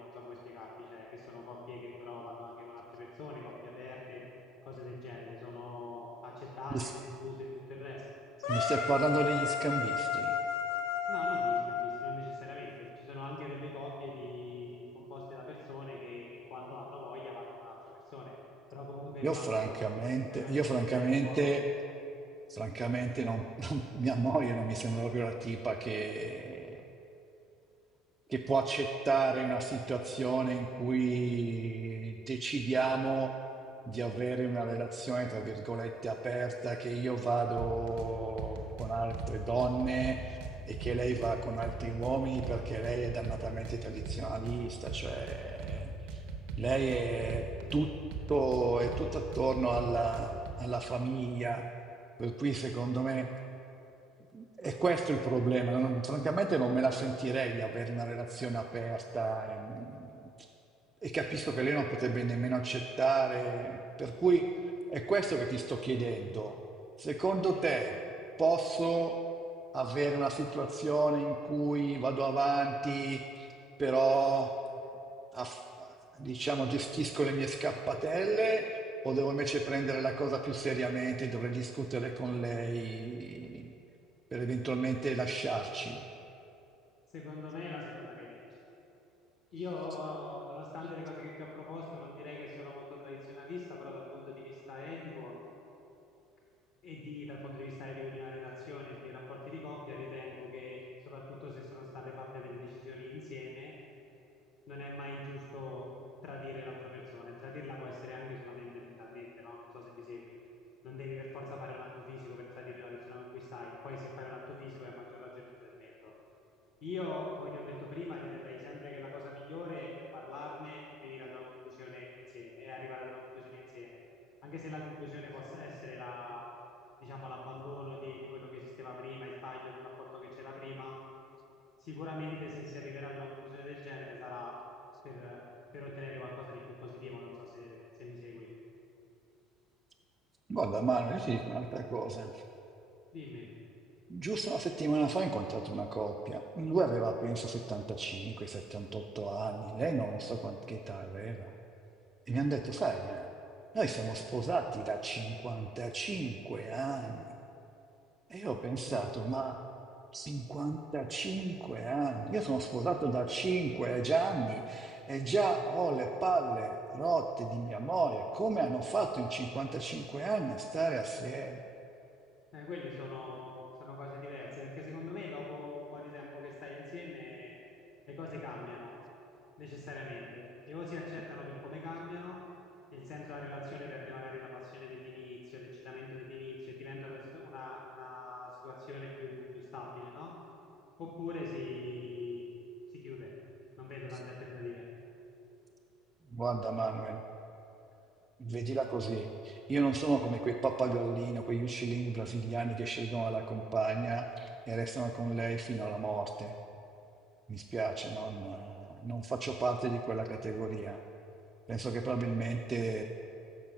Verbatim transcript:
sono questi gatti, cioè che sono coppie che però vanno anche con altre persone, coppie aperte, cose del genere, sono accettate, diffuse e tutto il resto. Mi stai parlando degli scambisti? No, non degli scambisti, non necessariamente, ci sono anche delle coppie di... composte da persone che quando hanno voglia vanno con altre persone, però comunque... Io francamente, io francamente... Francamente non, non mi annoio, non mi sembra proprio la tipa che, che può accettare una situazione in cui decidiamo di avere una relazione tra virgolette aperta, che io vado con altre donne e che lei va con altri uomini perché lei è dannatamente tradizionalista, cioè lei è tutto, è tutto attorno alla, alla famiglia. Per cui secondo me è questo il problema, non, francamente non me la sentirei di avere una relazione aperta e, e capisco che lei non potrebbe nemmeno accettare, per cui è questo che ti sto chiedendo. Secondo te posso avere una situazione in cui vado avanti, però diciamo gestisco le mie scappatelle? O devo invece prendere la cosa più seriamente e dovrei discutere con lei per eventualmente lasciarci? Secondo me è la seconda che io, nonostante le cose che ti ho proposto, non direi che sono molto tradizionalista, però dal punto di vista etico e di, dal punto di vista etico di una relazione e di rapporti di coppia, ritengo che soprattutto se sono state fatte delle decisioni insieme non è mai giusto tradire l'altra persona. Tradirla può essere anche solamente non devi per forza fare un atto fisico per tradire la persona con cui stai, poi se fai un atto fisico è a maggior ragione più perfetto. Io, come ti ho detto prima, riterrei sempre che la cosa migliore è parlarne e venire ad una conclusione insieme e arrivare ad una conclusione insieme, anche se la conclusione possa essere la, diciamo, l'abbandono di quello che esisteva prima, il taglio del rapporto che c'era prima. Sicuramente se si arriverà ad una conclusione del genere sarà per, per ottenere qualcosa di più positivo, non so se, se mi segui. Guarda Manuel, io ti dico un'altra cosa. Dimmi. Giusto una settimana fa ho incontrato una coppia. Lui aveva penso settantacinque settantotto anni, lei non so quanta età aveva. E mi hanno detto, sai, noi siamo sposati da cinquantacinque anni. E io ho pensato, ma cinquantacinque anni? Io sono sposato da cinque anni e già ho le palle rotte di mia moglie. Come hanno fatto in cinquantacinque anni a stare assieme? Eh, quelle sono, sono cose diverse, perché secondo me dopo un po' di tempo che stai insieme le cose cambiano necessariamente e o si accettano per come cambiano, il senso della relazione perde magari la passione dell'inizio, l'eccitamento dell'inizio e diventa una, una situazione più, più stabile, no? Oppure si, si chiude, non vedo tante alternative. Guarda Manuel, vedila così, io non sono come quei pappagallini, quegli uccellini brasiliani che scelgono la compagna e restano con lei fino alla morte. Mi spiace, non, non faccio parte di quella categoria. Penso che probabilmente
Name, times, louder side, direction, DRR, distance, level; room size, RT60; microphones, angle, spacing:
voice 1, 0.0-4.2 4.6-8.1 11.1-18.3 18.7-19.9 20.3-21.4 67.5-67.6 87.1-88.4 89.5-95.4 96.8-103.7 104.7-105.9 106.2-110.3 110.8-116.1 116.8-124.0 124.4-126.4 127.0-131.0 131.8-134.6 135.0-135.4 135.7-138.5 143.1-143.5 158.9-159.1 172.5-177.5 178.1-178.9 179.6-182.4 182.9-190.3 191.0-192.5 192.9-193.3 193.8-194.8, left 3 dB, 50° left, -1 dB, 0.9 m, -44 dB
sound 1, 8.4-12.5, left 6 dB, 85° left, 0.5 m, -33 dB
voice 2, 8.5-10.4 19.2-21.6 22.5-26.8 28.3-33.3 33.9-40.4 40.7-46.2 46.6-47.4 47.7-47.9 48.3-51.7 52.2-53.3 54.3-60.2 61.0-64.4 64.9-66.6 67.0-67.9 68.4-69.2 69.7-73.5 73.8-74.5 75.3-83.7 84.3-86.0 140.5-142.4 144.1-151.5 152.3-153.3 153.7-157.2 158.3-159.6 160.1-171.6 196.3-197.2 198.4-206.6 207.5-211.0 211.7-213.0, right 3 dB, 20° right, 2 dB, 0.3 m, -33 dB
sound 2, 37.6-38.1 38.4-39.3 39.6-41.3 41.6-42.5 42.8-44.6 44.9-45.8 46.1-47.8 48.1-49.0 49.3-50.5, right 5 dB, 90° right, 0.8 m, -39 dB
7.5 x 4.5 x 6.0 m, 2.9 s
cardioid pair, 140°, 0 cm